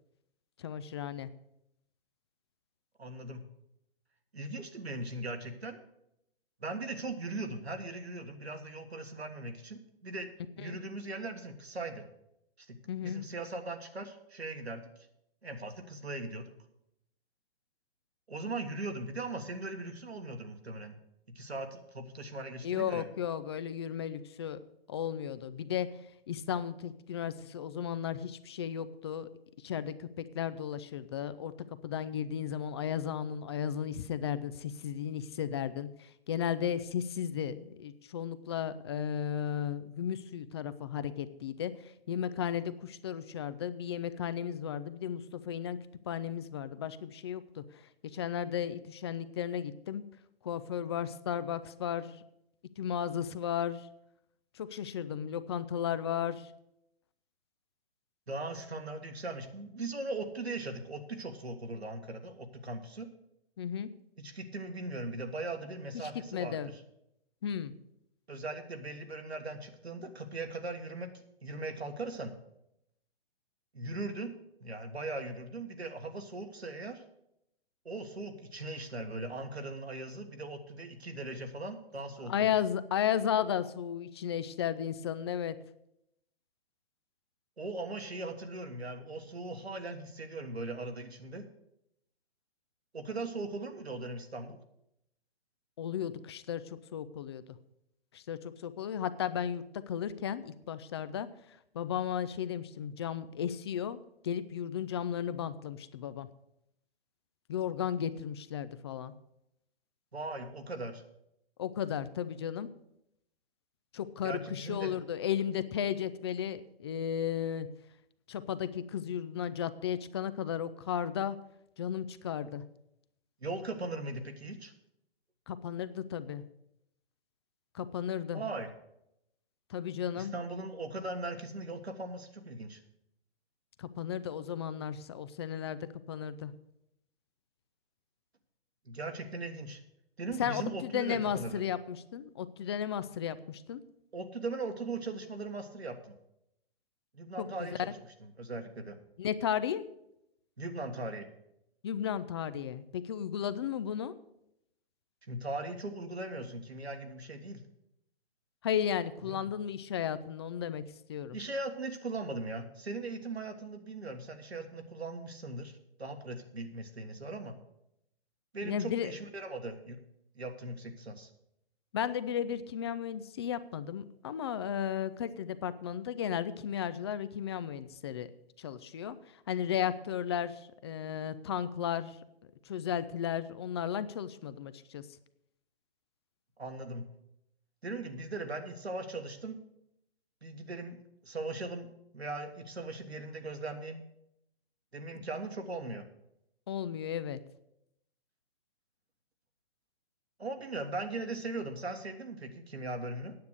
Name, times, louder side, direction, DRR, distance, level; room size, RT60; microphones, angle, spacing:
voice 1, 0.6-1.3 10.6-10.8 12.9-13.3 22.6-24.6 24.9-25.9 26.3-29.3 29.6-31.5 31.8-45.8 46.1-47.6 48.1-50.0 50.4-52.2 52.8-53.9 54.6-56.5 63.6-63.9 65.9-66.7 67.4-67.7 82.3-85.6 95.8-96.6 96.9-97.4 98.1-101.3 101.7-104.0 104.2-106.3 107.5-109.1 111.6-112.7 113.9-117.7 118.3-121.4 121.8-122.6 125.5-126.4 127.7-128.4 129.7-130.3 133.8-135.8 136.1-136.5 140.4-143.8 147.4-147.7 149.2-149.8 151.8-154.1 158.6-160.8 161.1-161.4 168.6-169.1 171.9-178.3 178.6-179.2 179.5-182.2 182.7-185.1 196.7-197.4, left 9 dB, 25° left, 14 dB, 0.4 m, -34 dB
voice 2, 3.0-3.4 4.3-5.8 6.6-10.3 10.6-12.1 12.6-14.9 15.4-16.4 18.3-21.0 21.3-23.0 58.3-63.1 64.2-66.8 68.3-71.1 71.4-72.3 73.7-77.0 77.8-82.5 87.6-91.4 92.9-94.6 110.1-111.0 114.2-115.0 123.4-124.7 128.3-128.7 130.1-132.8 138.8-139.8 140.2-141.6 144.1-146.1 147.1-147.9 148.2-149.0 150.6-151.3 155.3-157.6 159.2-159.5 161.3-167.5 168.5-170.0 170.3-171.3 186.6-187.0 187.8-189.6 190.4-191.0 191.2-194.0 194.9-196.0 200.4-203.3, right 2 dB, 85° right, 6 dB, 1.5 m, -39 dB
9.5 x 8.1 x 6.5 m, 0.80 s
figure-of-eight pair, 125°, 31 cm